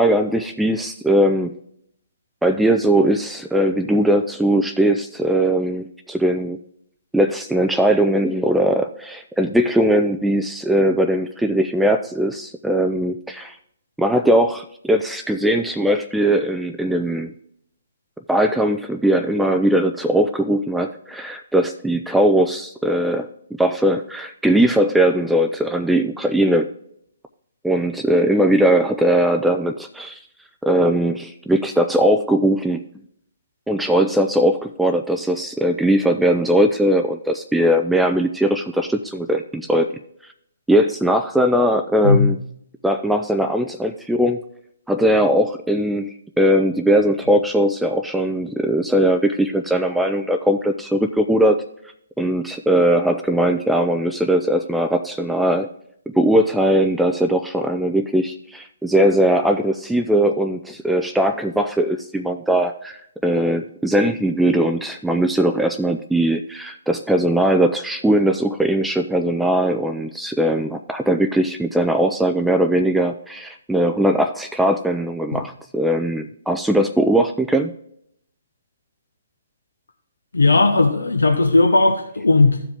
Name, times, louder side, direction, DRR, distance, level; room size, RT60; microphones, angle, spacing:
voice 1, 0.0-1.5 2.4-6.6 7.1-13.6 14.0-17.3 18.3-23.3 23.6-26.7 27.6-30.2 30.6-32.8 33.7-39.9 40.7-42.4 42.8-44.4 44.9-51.6 52.2-55.7 56.1-63.0 63.2-77.7, right 1 dB, 5° right, 5 dB, 0.4 m, -19 dB
voice 2, 42.0-42.4 75.3-75.4 80.3-82.6, left 3 dB, 90° left, 4 dB, 1.0 m, -16 dB
14.0 x 4.9 x 3.6 m, 0.71 s
hypercardioid pair, 145°, 0 cm